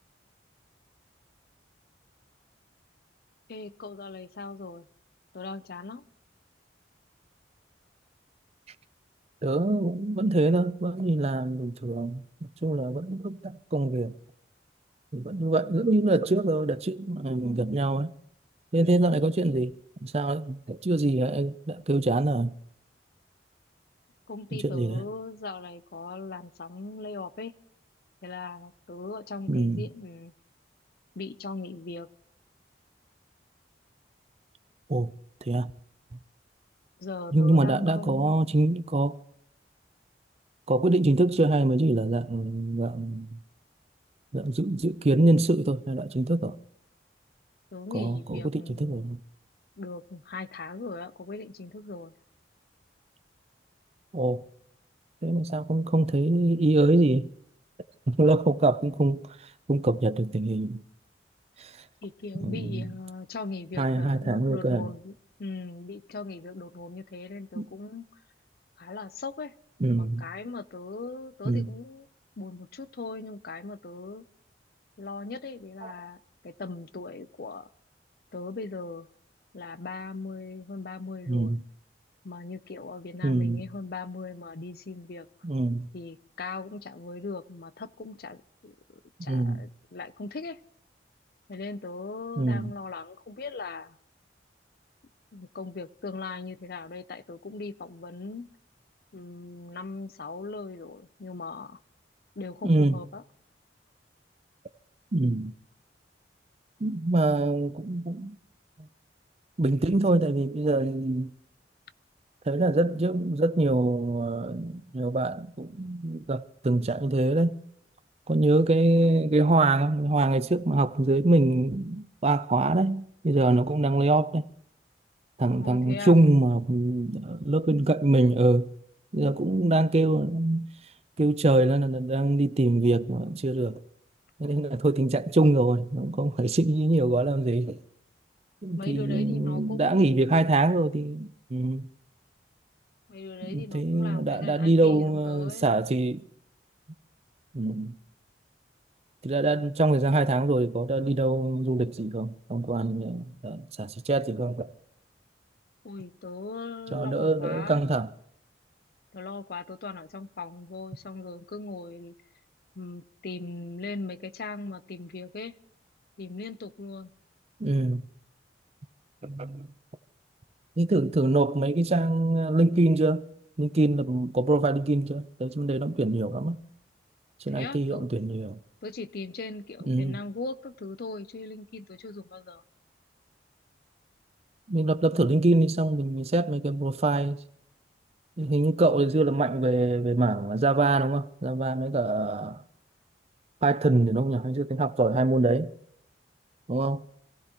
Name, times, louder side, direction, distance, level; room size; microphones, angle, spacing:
voice 1, 3.5-4.9 5.3-6.0 24.3-27.5 28.2-30.3 31.2-32.1 37.0-38.6 47.7-49.0 49.8-52.1 62.0-65.1 65.4-68.0 68.8-69.5 69.9-72.1 72.4-74.2 75.0-76.2 76.4-77.7 78.3-79.1 79.5-81.5 82.2-85.3 85.9-88.8 89.2-90.6 91.5-94.0 95.3-98.5 99.1-101.8 102.4-103.2 125.6-126.2 138.8-140.4 143.1-145.7 155.8-157.9 159.1-162.1 162.8-165.5 166.2-167.1 177.5-178.1 178.8-182.6, left 3 dB, 55° left, 0.6 m, -39 dB
voice 2, 9.4-12.2 12.6-14.1 15.1-18.1 18.7-19.7 20.0-22.6 24.6-25.0 29.5-29.9 34.9-35.1 35.4-35.7 37.3-39.2 40.7-43.4 44.3-46.6 47.9-49.2 54.1-54.5 55.2-57.3 58.1-60.8 61.6-61.7 62.3-62.8 63.8-64.9 67.6-67.7 69.8-70.2 71.5-71.7 75.8-75.9 81.3-81.6 83.2-83.6 85.4-85.9 89.3-89.6 92.4-92.7 102.6-103.0 105.1-105.5 106.8-108.4 109.6-111.3 112.5-117.6 118.3-124.5 125.4-128.7 129.1-130.7 131.2-133.8 134.4-137.8 138.6-141.9 143.4-146.3 147.5-148.0 149.2-154.7 156.9-158.1 167.6-168.0 169.2-169.7 170.8-173.2 173.6-176.6 177.5-178.6 179.9-180.2 184.7-187.4 188.4-192.6 193.6-195.7 196.7-197.0, right 2 dB, 35° right, 0.6 m, -24 dB
27.5 x 15.5 x 3.0 m
head